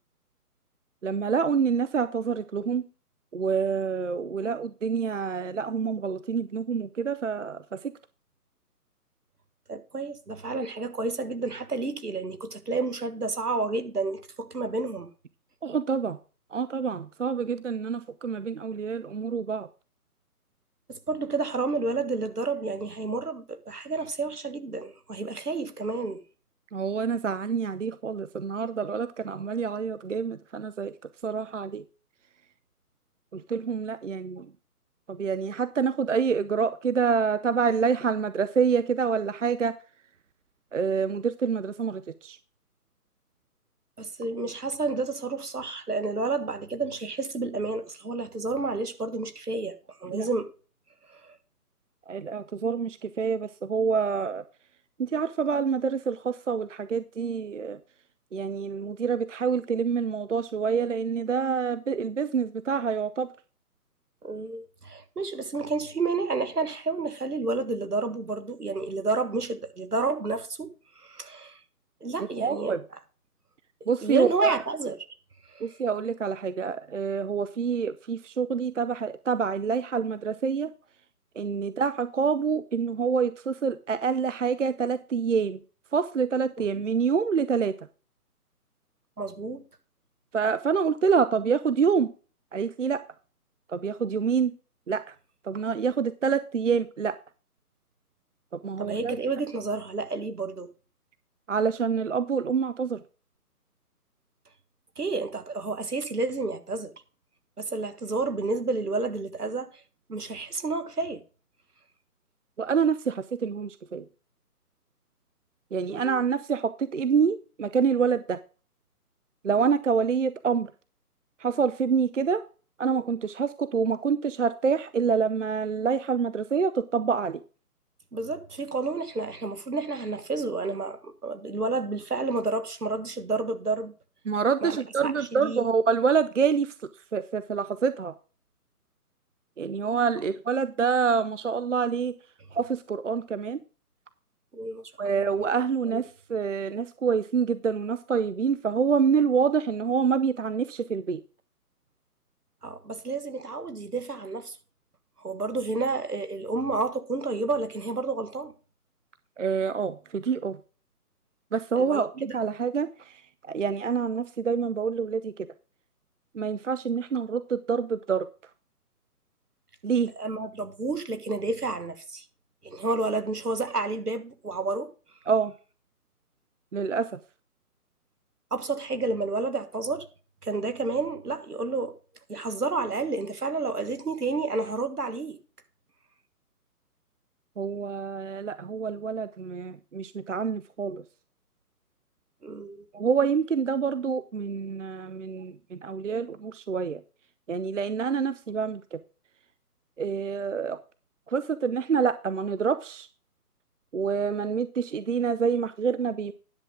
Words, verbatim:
لمّا لقوا إن الناس اعتذرت لهم و ولقوا الدنيا لأ هم مغلطين ابنهم وكده ف فسكتوا. طب كويس، ده فعلًا حاجة كويسة جدًا حتى ليكِ، لإنِّك كنتِ هتلاقي مشادة صعبة جدًا إنِّك تفُكّي ما بينهم. آه طبعًا، آه طبعًا، صعب جدًا إن أنا أفُك ما بين أولياء الأمور وبعض. بس برضه كده حرام الولد اللي اتضرب يعني هيمُر ب بحاجة نفسية وحشة جدًا، وهيبقى خايف كمان. هو أنا زعّلني عليه خالص، النهارده الولد كان عمّال يعيّط جامد، فأنا زعلت بصراحة عليه. قُلت لهم: "لأ يعني طَب يعني حتى ناخد أي إجراء كده تبع اللائحة المدرسية كده والّا حاجة." آآ مديرة المدرسة ما رضيتش. بس مش حاسة إن ده تصرُّف صح، لإن الولد بعد كده مش هيحس بالأمان، أصل هو الاعتذار معلش برضه مش كفاية، ما هو لأ، لازم. الاعتذار مش كفاية، بس هو أنتِ عارفة بقى المدارس الخاصة والحاجات دي، آه، يعني المديرة بتحاول تلِم الموضوع شوية، لإن ده ب الbusiness بتاعها يعتبر. إمم، ماشي، بس ما كانش في مانع إن إحنا نحاول نخلّي الولد اللي ضربه برضه يعني اللي ضرب مش الد اللي ضرب نَفْسه لأ، يعني يتعاقب. بُصّي غير إن هو هو يعتذر. بُصّي هاقول لِك على حاجة، آآ هو في في في شغلي تبح تبع اللائحة المدرسية إن ده عقابه إن هو يتفصل أقل حاجة تلات أيام، فصل تلات أيام من يوم لتلاتة. مضبوط. ف فأنا قُلت لها: "طَب ياخد يوم." قالت لي: "لأ." "طَب ياخد يومين." "لأ." "طَب ما ياخد التلات أيام." "لأ." طَب ما طَب هو هي كانت ده إيه وجهة نظرها لأ ليه برضه؟ علشان الأب والأم اعتذروا. أوكي، أنت هت هو أساسي لازم يعتذر، بس الاعتذار بالنسبة للولد اللي اتأذى مش هيحس إن هو كفاية. وأنا نَفْسي حسّيت إن هو مش كفاية، يعني أنا إمم. عن نَفْسي حطّيت ابني مكان الولد ده، لو أنا كولية أمر حصل في ابني كده، أنا ما كنتش هاسكت وما كنتش هارتاح إلا لمّا اللائحة المدرسية تتطبّق عليه. بالضبط، في قانون إحنا إحنا المفروض إن إحنا هننفذه، أنا ما الولد بالفعل ما ضربش، ما ردش الضرب بضرب، ما ما ردّش الضرب اتلسعش بضرب، بيه. هو الولد جالي في ص في في في لحظتها، يعني هو ال الولد ده ما شاء الله عليه حافظ قرآن كمان، ما شاء و الله. وأهله ناس ناس كويسين جدًا وناس طيبين، فهو من الواضح إن هو ما بيتعنِّفش في البيت. آه، بس لازم يتعود يدافع عن نفسه، هو برضه هنا آآ الأم آه تكون طيبة، لكن هي برضه غلطانة. آآ آه، في دي آه، بس هو الولد هاقول لِك كده. على حاجة، يعني أنا عن نفسي دايمًا باقول لولادي كده، ما ينفعش إن إحنا نرُد الضرب بضرب. ليه؟ أ ما اضربهوش لكن أدافع عن نفسي، يعني هو الولد مش هو زق عليه الباب وعوّره؟ آه، للأسف. أبسط حاجة لمّا الولد اعتذر، كان ده كمان لأ، يقول له يحذّره على الأقل، أنت فعلًا لو أذيتني تاني أنا هارُد عليك. هو لأ، هو الولد م مش متعنِّف خالص، إمم. وهو يمكن ده برضه من من من أولياء الأمور شوية، يعني لإن أنا نَفْسي باعمل كده. آآ قصة إن إحنا لأ، ما نضربش وما نمدّش إيدينا زي ما غيرنا بي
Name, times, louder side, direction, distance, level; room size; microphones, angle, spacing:
voice 1, 1.0-2.8 3.3-7.9 15.6-16.2 16.5-19.7 26.7-30.9 31.2-31.8 33.3-34.5 35.1-39.7 40.7-42.4 50.1-50.3 52.1-54.4 55.0-57.8 58.3-63.3 72.2-72.8 73.9-74.6 75.6-80.7 81.4-85.6 85.9-87.7 90.3-92.1 92.5-93.0 93.7-94.5 94.9-95.1 95.4-97.2 98.6-99.1 101.5-103.0 112.6-114.0 115.7-118.4 119.4-120.7 121.4-122.5 122.8-127.4 134.3-136.7 137.1-138.1 139.6-142.1 142.5-143.6 145.0-151.2 159.4-160.6 161.5-163.2 163.5-165.5 166.3-168.3 169.8-170.1 175.3-175.5 176.7-177.2 187.6-191.0 192.9-197.0 197.5-199.0 200.0-200.8 201.3-203.1 203.9-206.3, right 6 dB, 50° right, 0.6 m, -27 dB
voice 2, 9.7-15.1 20.9-26.2 44.0-49.7 50.0-50.5 51.1-51.4 64.2-70.7 71.0-71.6 72.0-72.8 73.8-74.9 75.5-75.8 89.2-89.6 98.8-100.7 105.0-106.9 107.6-109.8 110.1-111.2 115.9-116.2 128.1-133.9 134.6-135.7 144.5-144.9 145.2-145.5 145.9-146.0 152.6-154.6 155.2-158.5 161.7-162.4 170.2-172.2 172.6-174.9 178.5-180.1 180.4-181.9 182.3-185.4 192.4-192.9, right 3 dB, 75° right, 1.6 m, -30 dB
10.5 x 7.7 x 3.7 m
figure-of-eight pair, 145°, 47 cm